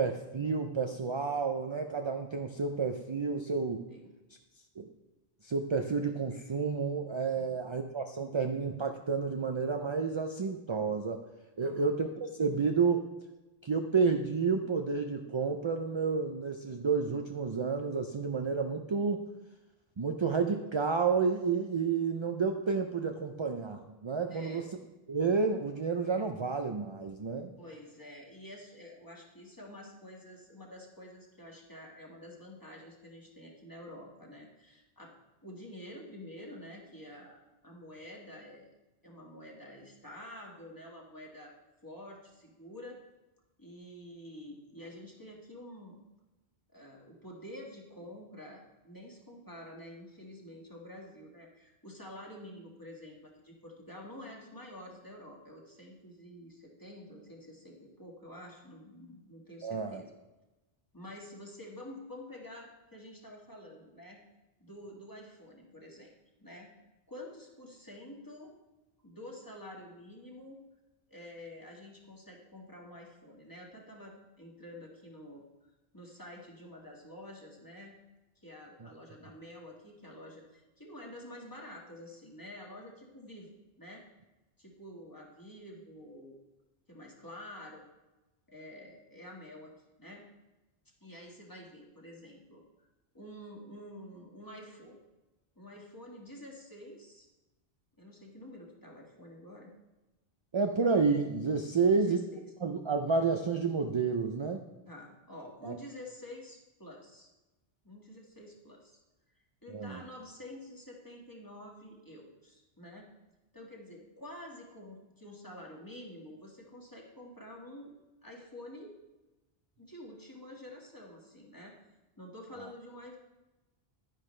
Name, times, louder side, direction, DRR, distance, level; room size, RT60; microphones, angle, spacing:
voice 1, 0.0-3.9 4.8-4.9 5.4-11.3 11.6-13.1 13.6-19.3 20.0-24.6 25.1-27.5 59.6-60.0 78.8-78.9 100.5-102.2 102.6-104.6 105.6-105.7 109.7-110.0, right 5 dB, 40° right, 5 dB, 0.5 m, -30 dB
voice 2, 11.6-11.9 24.3-24.7 27.6-35.1 35.4-38.7 39.0-41.5 41.8-43.0 43.6-46.0 46.7-60.1 60.9-64.2 64.6-66.1 66.4-66.7 67.1-68.5 69.0-70.6 71.1-75.4 75.9-78.0 78.4-84.0 84.6-86.4 86.9-87.9 88.5-89.7 90.0-90.2 91.0-92.9 93.1-95.0 95.6-97.3 98.0-99.7 101.7-102.5 104.9-107.3 107.8-109.0 109.6-113.1 113.5-117.9 118.2-118.9 119.8-121.7 122.2-123.2, left 1 dB, 20° left, -2 dB, 1.7 m, -49 dB
10.5 x 10.0 x 3.2 m, 1.1 s
omnidirectional pair, 1.0 m